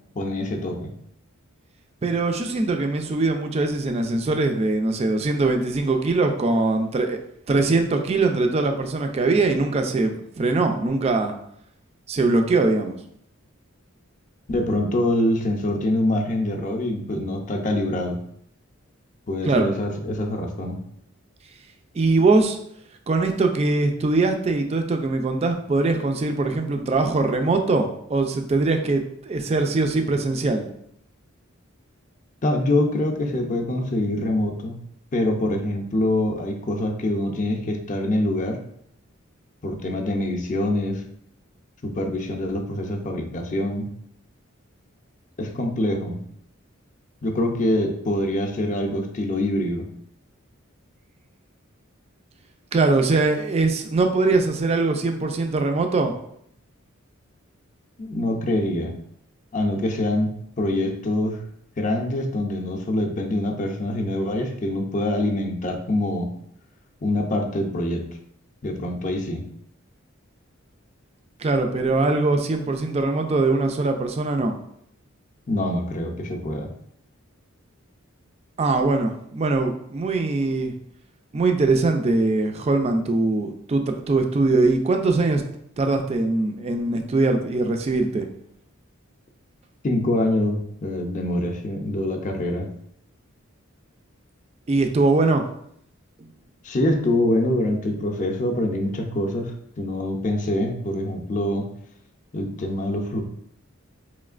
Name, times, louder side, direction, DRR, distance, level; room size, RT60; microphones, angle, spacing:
voice 1, 0.2-0.9 14.5-18.2 19.3-20.8 32.4-34.8 35.1-38.6 39.6-41.0 41.8-43.9 45.4-46.2 47.2-49.9 58.0-58.9 59.5-61.4 61.8-66.3 67.0-68.1 68.6-69.4 75.5-76.7 89.8-92.7 96.6-101.6 102.3-103.2, left 1 dB, 35° left, 3 dB, 0.5 m, -25 dB
voice 2, 2.0-7.2 7.5-11.3 12.1-12.9 19.4-19.7 21.9-22.6 23.1-30.7 52.7-56.1 71.4-74.5 78.6-80.7 81.3-85.4 85.8-88.2 94.7-95.4, right 3 dB, 30° right, 5 dB, 0.3 m, -22 dB
4.3 x 3.1 x 2.4 m, 0.71 s
head